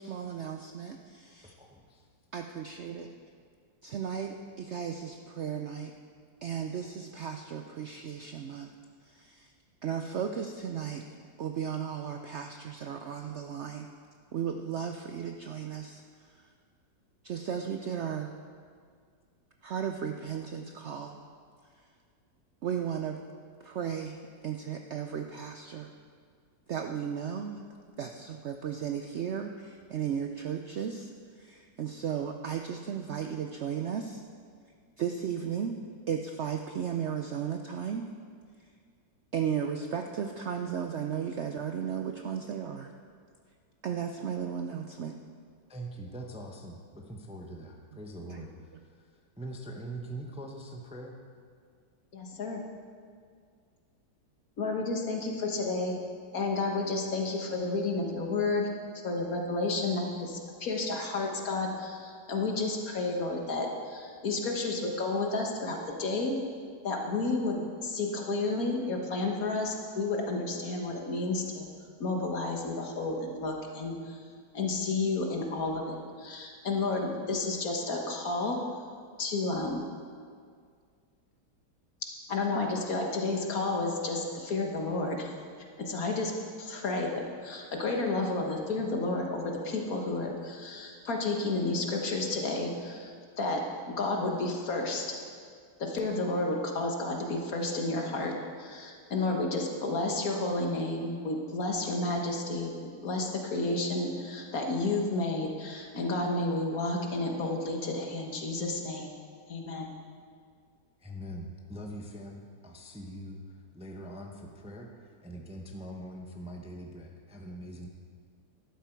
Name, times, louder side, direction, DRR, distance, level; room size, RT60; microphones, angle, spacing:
voice 1, 0.0-1.5 2.3-3.1 3.8-5.9 6.4-8.7 9.0-9.5 9.8-11.0 11.4-13.9 14.3-16.5 17.2-18.3 19.6-21.2 22.6-23.2 23.6-25.9 26.7-27.7 28.0-31.1 31.4-34.2 35.0-35.7 36.1-38.0 38.6-38.7 39.3-42.9 43.8-45.2 48.3-48.4, right 8 dB, 85° right, 5 dB, 0.6 m, -35 dB
voice 2, 1.6-2.0 45.7-48.5 49.4-51.1 111.0-113.4 113.7-114.9 115.2-117.9, right 1 dB, 5° right, 1 dB, 0.6 m, -42 dB
voice 3, 52.1-52.6 54.6-56.0 56.3-58.7 59.0-66.3 66.8-71.7 72.0-74.2 74.5-78.6 79.2-79.8 82.3-85.3 85.8-86.3 86.6-93.6 93.9-95.2 95.8-98.3 98.6-102.7 103.0-109.1 109.5-109.9, left 2 dB, 55° left, 1 dB, 1.7 m, -31 dB
12.0 x 11.5 x 4.6 m, 2.1 s
omnidirectional pair, 1.9 m